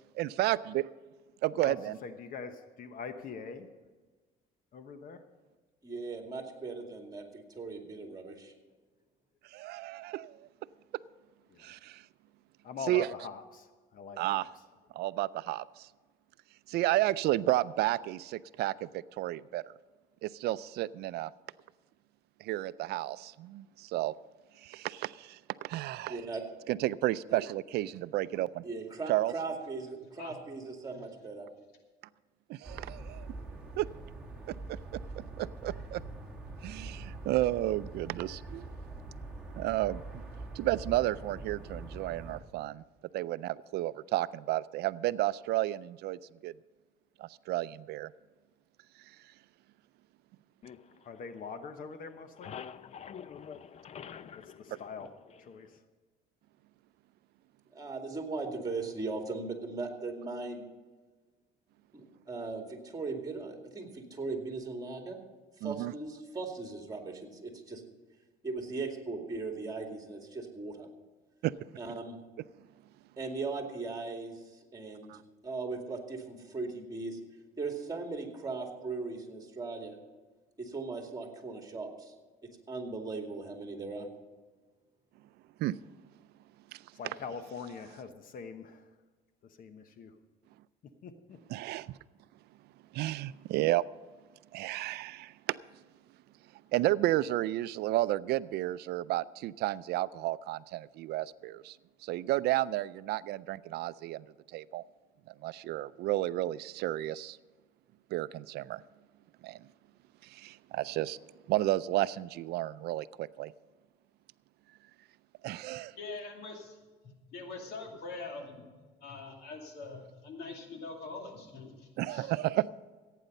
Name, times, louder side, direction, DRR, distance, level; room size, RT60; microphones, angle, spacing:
voice 1, 0.2-0.9 1.4-2.0 9.5-10.5 11.6-12.0 12.9-13.1 14.2-14.5 14.9-15.9 16.7-19.6 20.2-21.3 22.4-24.1 24.6-26.2 26.7-28.7 29.1-29.3 32.5-33.3 33.8-33.9 34.5-34.8 35.2-36.0 36.6-38.6 39.6-40.2 40.5-42.8 43.1-46.5 47.2-48.1 65.6-65.9 71.4-71.5 75.1-75.2 85.6-85.8 86.7-86.8 91.5-92.0 92.9-93.8 94.5-95.6 96.7-101.8 102.0-104.2 104.5-104.8 105.3-107.4 108.1-108.8 109.4-109.6 110.2-111.2 111.5-113.5 115.4-115.9 122.0-122.7, right 16 dB, 75° right, 17 dB, 0.4 m, -32 dB
voice 2, 2.0-3.7 4.7-5.2 11.5-11.7 12.6-14.5 51.0-52.5 54.3-55.1 55.4-55.8 86.9-88.9 89.4-90.1 91.0-91.4, left 5 dB, 55° left, 9 dB, 1.0 m, -43 dB
voice 3, 5.8-8.5 26.1-26.4 27.3-27.4 28.6-31.5 57.7-60.6 61.9-65.2 65.6-67.8 68.4-70.9 71.8-72.2 73.2-75.1 75.4-77.2 77.6-80.0 80.6-82.1 82.4-84.1, right 3 dB, 20° right, 3 dB, 2.3 m, -38 dB
sound 1, 32.6-42.4, right 2 dB, 5° right, 2.4 m, -44 dB
sound 2, 50.6-51.8 52.1-55.8, left 8 dB, 40° left, 0.5 m, -47 dB
voice 4, 116.0-116.8 117.0-118.6 119.0-122.3, left 3 dB, 75° left, 2 dB, 2.7 m, -43 dB
15.5 x 9.2 x 5.4 m, 1.3 s
cardioid pair, 110°, 17 cm